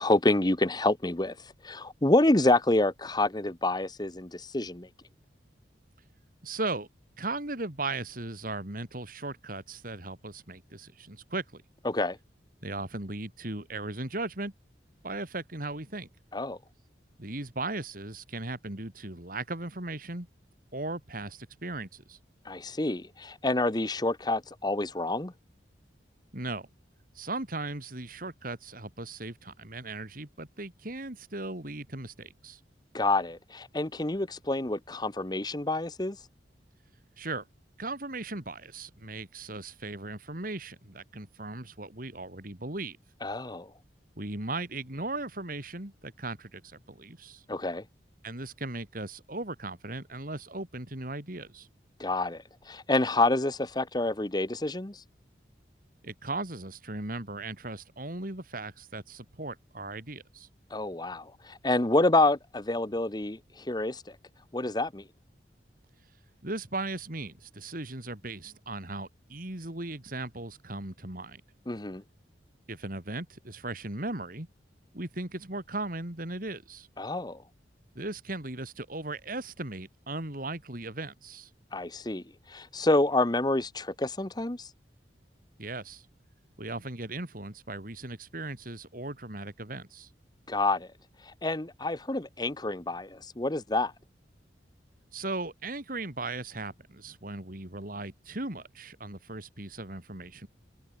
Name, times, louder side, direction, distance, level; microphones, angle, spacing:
voice 1, 0.0-1.3 1.6-4.9 11.8-12.2 16.3-16.6 22.4-25.3 32.9-36.2 43.2-43.7 47.5-47.8 52.0-55.0 60.7-64.0 64.5-65.0 71.7-72.0 77.0-77.4 81.7-82.2 82.5-84.7 90.5-90.9 91.4-93.9, left 2 dB, 25° left, 1.1 m, -28 dB
voice 2, 6.4-6.9 7.2-11.6 12.6-14.5 15.0-16.1 17.2-20.3 20.7-22.2 26.3-26.7 27.1-32.6 37.2-37.5 37.8-43.0 44.2-47.4 48.2-51.7 56.0-60.5 66.4-71.4 72.7-74.5 74.9-76.9 77.9-81.5 85.6-86.0 86.6-90.1 95.1-100.5, right 2 dB, 50° right, 3.1 m, -37 dB
head